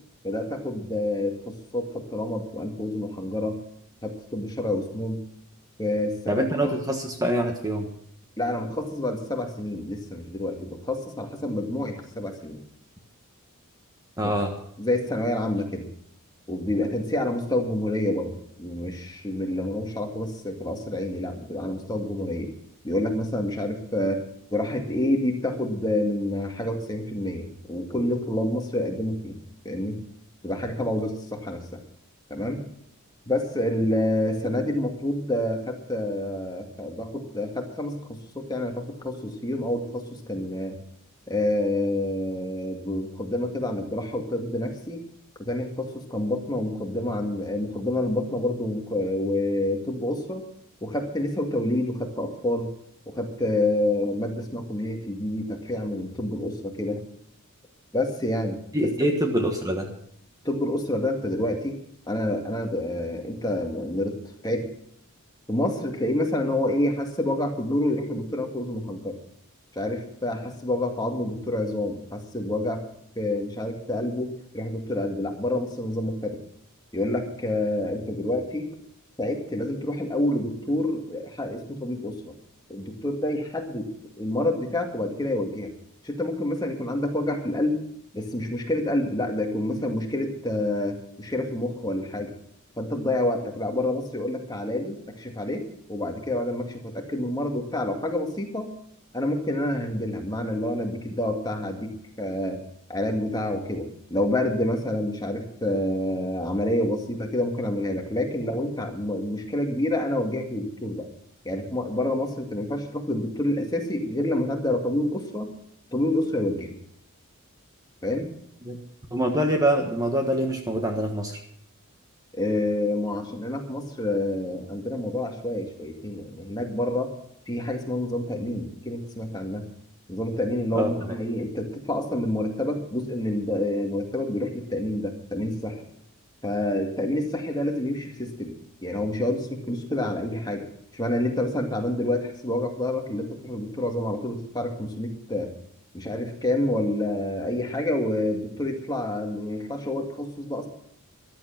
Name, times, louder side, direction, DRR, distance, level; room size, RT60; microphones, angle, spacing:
voice 1, 0.2-3.6 4.0-5.2 5.8-6.7 8.4-12.6 14.2-14.3 14.8-15.9 16.5-22.5 22.8-29.4 29.6-30.0 30.4-31.8 32.3-32.6 33.3-40.8 41.3-45.0 45.4-50.4 50.8-52.7 53.1-57.0 57.9-58.6 60.4-61.8 62.1-64.7 65.5-69.2 69.7-72.8 73.2-76.4 76.9-78.7 79.2-82.3 82.7-85.7 86.0-87.8 88.1-92.3 92.8-98.7 99.1-102.6 102.9-111.1 111.4-115.5 115.9-116.7 118.0-118.3 122.3-127.1 127.5-129.7 130.1-135.8 136.4-138.6 138.8-140.7 140.9-145.5 145.9-150.7, left 1 dB, 20° left, 2 dB, 2.1 m, -28 dB
voice 2, 6.3-7.9 14.2-14.5 58.7-59.9 118.6-118.8 119.1-121.4 130.7-131.1, right 1 dB, 15° right, 3 dB, 1.4 m, -25 dB
14.5 x 12.0 x 5.9 m, 0.71 s
head